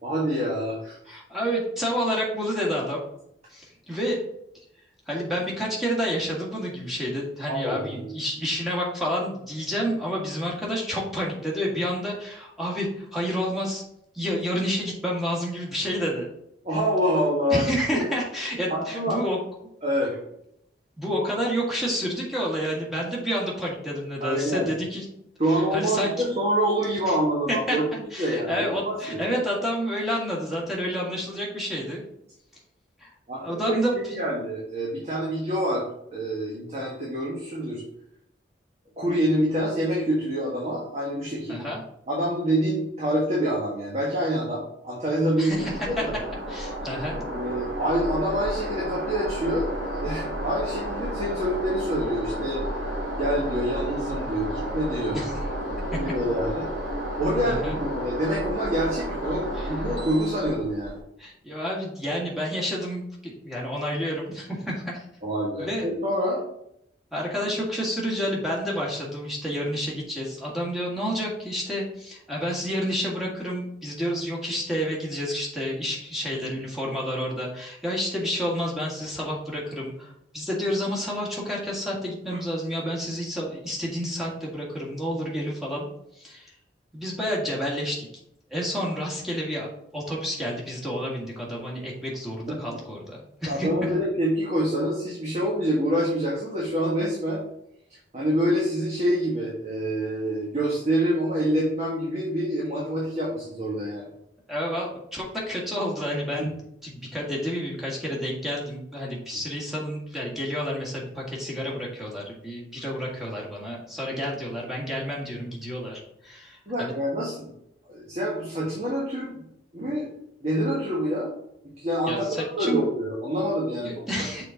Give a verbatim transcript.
Hadi ya. Abi tam olarak bunu dedi adam. Ve hani ben birkaç kere daha yaşadım bunu gibi şeyde. Hani Allah abi Allah. iş, işine bak falan diyeceğim ama bizim arkadaş çok panikledi ve bir anda abi hayır olmaz ya- yarın işe gitmem lazım gibi bir şey dedi. Allah Allah. Ya bu Haklılar. o, Evet. bu o kadar yokuşa sürdü ki olay yani ben de bir anda panikledim nedense Aynen. dedi ki Şu an hani olmaz sanki işte sonra olur gibi anladım. Ben. Pratikte yani. evet, o- Yapamaz ki. evet adam öyle anladı zaten öyle anlaşılacak bir şeydi. Aklıma Adam da şey geldi. Ee, bir tane video var. Ee, internette görmüşsündür. Kuryenin bir tanesi yemek götürüyor adama. Aynı bu şekilde. aha. Adam da dediğin tarifte bir adam yani. Belki aynı adam. Antalya'da bir gün bilmiyorum da. Aha. Ee, aynı, adam aynı şekilde kapıyı açıyor. Aynı şekilde senin söylediklerini söylüyor. İşte gel diyor, yalnızım diyor. Gitme diyor. Diyor yani. O ne? Aha. Demek bunlar gerçek. Ben bunu kurgu sanıyordum yani. Ya abi yani ben yaşadım yani onaylıyorum. Vay be. Ve E sonra? arkadaş yokuşa sürünce hani ben de başladım işte yarın işe gideceğiz. Adam diyor ne olacak ki işte "E, ben sizi yarın işe bırakırım. Biz diyoruz yok işte eve gideceğiz işte iş şeyler üniformalar orada. Ya işte bir şey olmaz ben sizi sabah bırakırım. Biz de diyoruz ama sabah çok erken saatte gitmemiz lazım. Ya ben sizi sa- istediğiniz saatte bırakırım. Ne olur gelin falan. Biz bayağı cebelleştik. En son rastgele bir otobüs geldi. Biz de ona bindik. Adam hani ekmek zorunda kaldık orada. Adama direkt tepki koysanız hiçbir şey olmayacak, uğraşmayacaksınız da şu an resmen hani böyle sizin şey gibi e, gösteririm ama elletmem gibi bir matematik yapmışsınız orada yani. Evet, çok da kötü oldu hani ben birkaç dediğim gibi birkaç kere denk geldim. Hani bir sürü insanın yani geliyorlar mesela bir paket sigara bırakıyorlar, bir bira bırakıyorlar bana. Sonra gel diyorlar, ben gelmem diyorum gidiyorlar. Bir Hani dakika ya nasıl? Sen bu saçından ötürü mü? Neden ötürü bu ya? Yani ya Antalya'da böyle saçım oluyor. Anlamadım yani konuyu.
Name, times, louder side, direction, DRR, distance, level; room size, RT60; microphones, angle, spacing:
voice 1, 0.0-1.2 7.5-8.1 16.6-17.6 17.9-18.1 18.7-19.2 19.8-20.1 24.2-24.7 25.4-27.8 28.2-29.2 33.3-33.8 34.1-35.8 36.1-37.8 39.0-41.7 42.1-46.1 47.1-52.7 53.2-55.3 55.6-56.7 57.2-60.9 65.2-66.4 92.5-92.8 93.5-97.4 98.1-104.1 116.7-117.5 117.9-119.4 119.7-120.1 120.4-121.3 121.8-124.3, equal, 35° right, -5 dB, 1.5 m, -26 dB
voice 2, 1.1-3.0 3.5-4.2 5.1-13.8 14.1-16.3 17.5-19.4 21.0-25.1 25.5-26.1 27.1-27.2 27.5-27.8 28.1-32.0 33.0-33.1 33.4-34.2 41.5-41.8 45.4-46.0 46.5-47.2 55.1-55.3 57.4-57.8 59.6-59.7 61.2-65.0 65.6-65.9 67.1-85.9 86.2-86.5 86.9-88.1 88.5-89.7 89.9-93.9 104.5-106.6 106.8-116.9 122.1-122.8 123.8-124.5, equal, ahead, -4 dB, 1.8 m, -29 dB
sound 1, 45.5-61.0, equal, 70° right, 2.7 m, -32 dB
6.5 x 4.0 x 4.6 m, 0.76 s
head